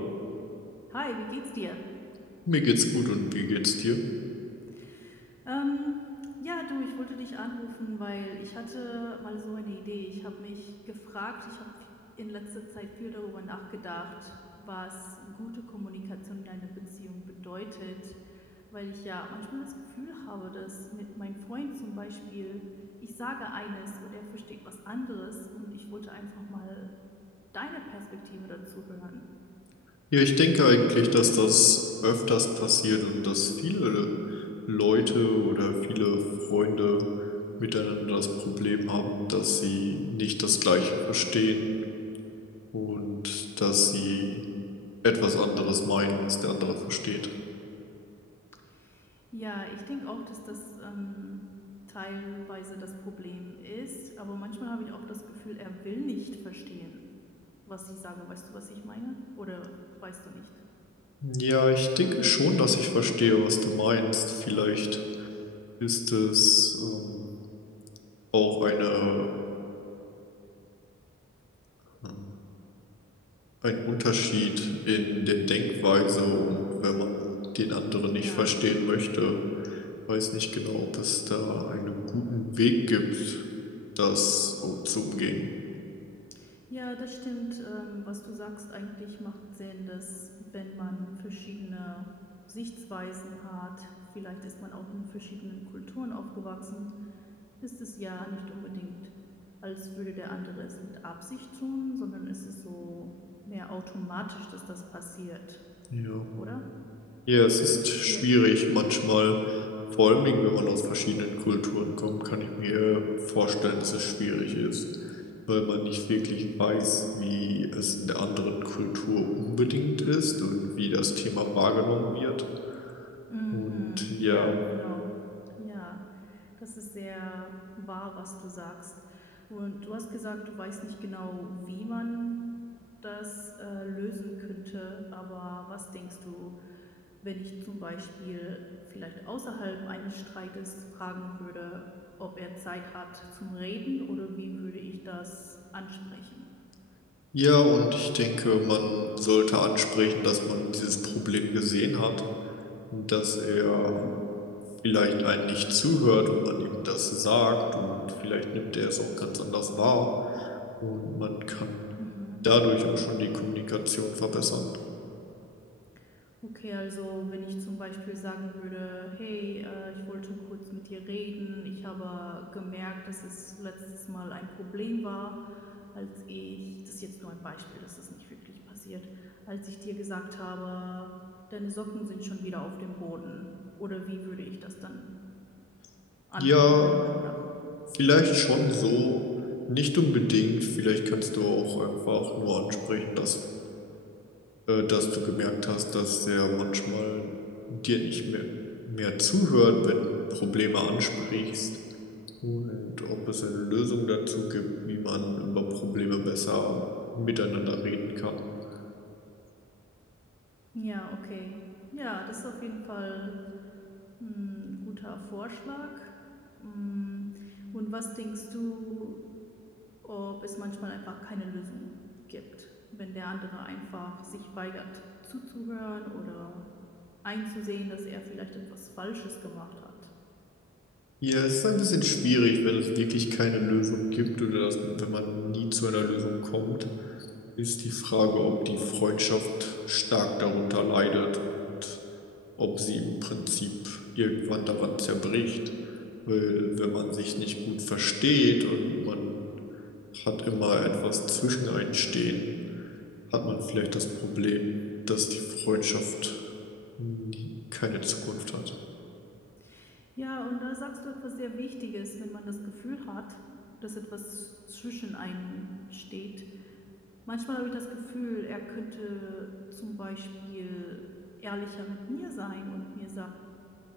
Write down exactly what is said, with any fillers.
Hi, wie geht's dir? Mir geht's gut und wie geht's dir? Ähm, ja, du, ich wollte dich anrufen, weil ich hatte mal so eine Idee. Ich habe mich gefragt, ich habe in letzter Zeit viel darüber nachgedacht, was gute Kommunikation in einer Beziehung bedeutet, weil ich ja manchmal das Gefühl habe, dass mit meinem Freund zum Beispiel, ich sage eines und er versteht was anderes und ich wollte einfach mal deine Perspektive dazu hören. Ja, ich denke eigentlich, dass das öfters passiert und dass viele Leute oder viele Freunde miteinander das Problem haben, dass sie nicht das Gleiche verstehen und dass sie etwas anderes meinen, als der andere versteht. Ja, ich denke auch, dass das ähm, teilweise das Problem ist, aber manchmal habe ich auch das Gefühl, er will nicht verstehen, was ich sage. Weißt du, was ich meine? Oder weißt du nicht? Ja, ich denke schon, dass ich verstehe, was du meinst. Vielleicht ist es ähm, auch eine, ein Unterschied in der Denkweise, und wenn man den anderen nicht Ja, verstehen möchte, weiß nicht genau, ob es da einen guten Weg gibt, das so zu umgehen. ja, das stimmt. Ähm, was du sagst, eigentlich macht Sinn, dass wenn man verschiedene Sichtweisen hat, vielleicht ist man auch in verschiedenen Kulturen aufgewachsen, ist es ja nicht unbedingt, als würde der andere es mit Absicht tun, sondern es ist so mehr automatisch, dass das passiert, Ja. oder? Ja, es ist Ja, schwierig manchmal, vor allem wenn man aus verschiedenen Kulturen kommt, kann ich mir vorstellen, dass es schwierig ist, weil man nicht wirklich weiß, wie es in der anderen Kultur unbedingt ist und wie das Thema wahrgenommen wird. Und mhm, ja, ja, genau. Ja, das ist sehr wahr, was du sagst. Und du hast gesagt, du weißt nicht genau, wie man das äh, lösen könnte, aber was denkst du, wenn ich zum Beispiel vielleicht außerhalb eines Streites fragen würde, ob er Zeit hat zum Reden oder wie würde ich das ansprechen? ja, und ich denke, man sollte ansprechen, dass man dieses Problem gesehen hat und dass er vielleicht einen nicht zuhört und man ihm das sagt und vielleicht nimmt er es auch ganz anders wahr und man kann Mhm. dadurch auch schon die Kommunikation verbessern. Okay, also wenn ich zum Beispiel sagen würde, hey, äh, ich wollte kurz mit dir reden, ich habe gemerkt, dass es letztes Mal ein Problem war, als ich, das ist jetzt nur ein Beispiel, das ist nicht wirklich passiert, als ich dir gesagt habe, deine Socken sind schon wieder auf dem Boden. Oder wie würde ich das dann ansprechen, Ja, oder? vielleicht schon so, nicht unbedingt, vielleicht kannst du auch einfach nur ansprechen, dass, äh, dass du gemerkt hast, dass er manchmal dir nicht mehr, mehr zuhört, wenn du Probleme ansprichst und ob es eine Lösung dazu gibt, wie man über Probleme besser miteinander reden kann. Ja, okay. Ja, das ist auf jeden Fall ein guter Vorschlag. Mm, Und was denkst du, ob es manchmal einfach keine Lösung gibt, wenn der andere einfach sich weigert zuzuhören oder einzusehen, dass er vielleicht etwas Falsches gemacht hat? Ja, es ist ein bisschen schwierig, wenn es wirklich keine Lösung gibt oder dass, wenn man nie zu einer Lösung kommt, ist die Frage, ob die Freundschaft stark darunter leidet und ob sie im Prinzip irgendwann daran zerbricht. Weil wenn man sich nicht gut versteht und man hat immer etwas zwischen einen stehen, hat man vielleicht das Problem, dass die Freundschaft nie- keine Zukunft hat. Ja, und da sagst du etwas sehr Wichtiges, wenn man das Gefühl hat, dass etwas zwischen einem steht. Manchmal habe ich das Gefühl, er könnte zum Beispiel ehrlicher mit mir sein und mir sagen,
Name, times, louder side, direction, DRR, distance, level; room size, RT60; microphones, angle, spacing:
voice 1, 0.9-1.9 4.7-6.1 6.4-11.7 12.2-22.7 23.0-26.9 27.5-29.2 48.7-49.1 49.3-51.5 51.9-57.0 57.7-59.8 60.0-60.5 76.7-77.1 78.1-78.5 86.4-90.1 90.4-92.2 92.5-96.9 97.6-99.0 99.6-103.1 103.5-105.6 106.4-106.7 108.1-108.3 123.3-125.2 125.6-132.5 133.0-137.0 137.2-138.6 138.9-141.9 142.2-146.5 153.7-154.1 162.0-162.5 166.0-166.1 166.4-181.1 181.5-183.5 183.8-185.1 186.3-187.4 210.7-211.6 211.9-213.7 214.2-216.1 216.6-219.2 220.0-222.0 222.3-226.6 227.2-230.1 247.1-247.5 259.6-263.4 263.8-266.8 267.3-271.0 271.4-273.3, equal, 10° left, 4 dB, 0.5 m, -39 dB
voice 2, 2.5-4.0 30.1-36.2 36.5-37.3 37.6-41.7 42.7-44.4 45.0-47.2 61.2-65.3 65.8-67.3 68.3-69.3 72.0-72.3 73.6-83.4 84.0-85.5 105.9-106.4 107.3-109.7 110.0-113.0 113.3-115.2 115.5-122.3 122.7-122.9 123.5-124.6 147.3-152.1 152.9-154.0 154.8-162.0 162.4-164.8 186.4-186.9 188.0-189.2 189.7-193.4 194.7-197.3 197.7-198.4 198.9-201.7 202.4-206.8 207.1-208.5 231.2-236.8 237.6-242.0 242.6-245.6 246.3-249.4 250.1-252.5 253.3-254.8 255.1-256.4 257.0-258.6, left 4 dB, 85° left, 6 dB, 0.6 m, -26 dB
6.7 x 6.0 x 5.6 m, 2.9 s
head